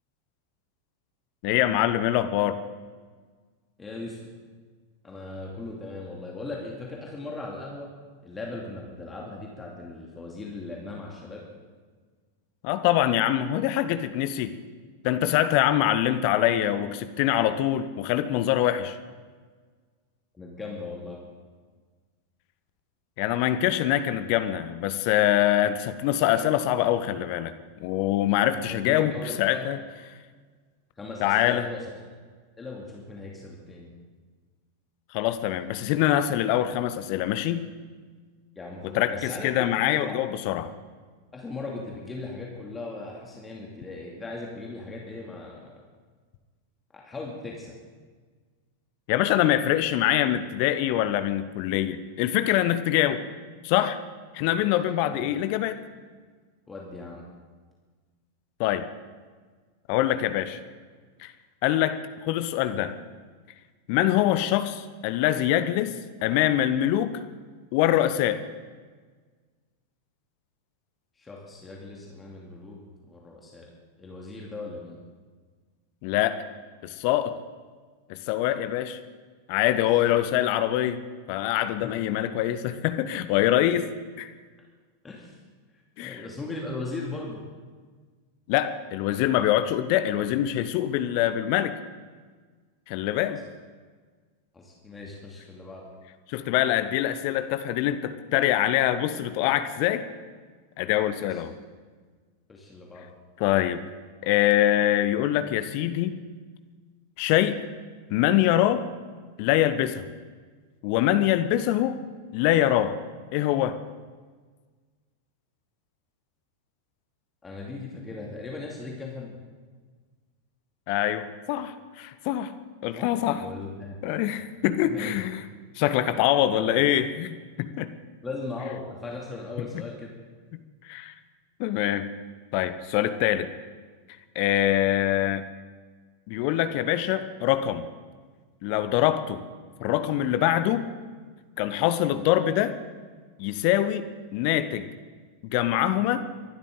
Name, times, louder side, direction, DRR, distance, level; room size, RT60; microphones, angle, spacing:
voice 1, 1.4-2.6 12.6-14.5 15.0-19.0 23.2-27.5 27.8-29.1 29.4-29.8 31.2-31.6 35.1-37.7 38.9-40.7 49.1-53.2 53.6-54.0 54.3-55.8 58.6-58.9 59.9-60.6 61.2-61.3 61.6-62.9 63.9-67.2 67.7-68.4 76.0-76.4 76.8-77.3 78.1-79.0 79.5-81.0 81.3-83.9 84.2-84.3 86.0-86.2 88.5-91.7 92.9-93.4 96.3-100.1 100.8-101.5 103.4-103.8 104.2-106.2 107.2-107.7 108.1-108.9 109.4-110.0 110.8-112.0 112.3-113.0 113.3-113.8 120.9-122.5 122.8-123.4 124.0-125.5 125.7-127.9 130.8-131.1 131.6-132.1 132.5-133.5 134.3-135.4 136.3-137.9 138.6-139.4 139.8-140.9 141.6-142.8 143.4-144.0 144.3-144.9 145.4-146.3, left 12 dB, 45° left, 11 dB, 0.8 m, -24 dB
voice 2, 3.8-4.3 5.0-7.9 8.2-11.4 16.5-16.6 20.3-21.2 28.9-29.6 31.0-31.9 32.6-33.9 38.6-39.5 39.8-40.2 41.3-45.8 46.9-47.8 55.1-55.3 56.7-57.2 71.2-73.7 74.0-75.0 80.0-80.3 81.8-81.9 85.0-85.4 85.7-87.4 93.3-93.4 94.5-95.8 101.1-101.4 102.5-103.1 117.4-119.3 122.9-124.0 124.8-125.2 126.5-126.8 128.2-130.1, left 3 dB, 15° left, -2 dB, 2.5 m, -38 dB
24.0 x 12.0 x 3.9 m, 1.5 s
figure-of-eight pair, 90°, 0 cm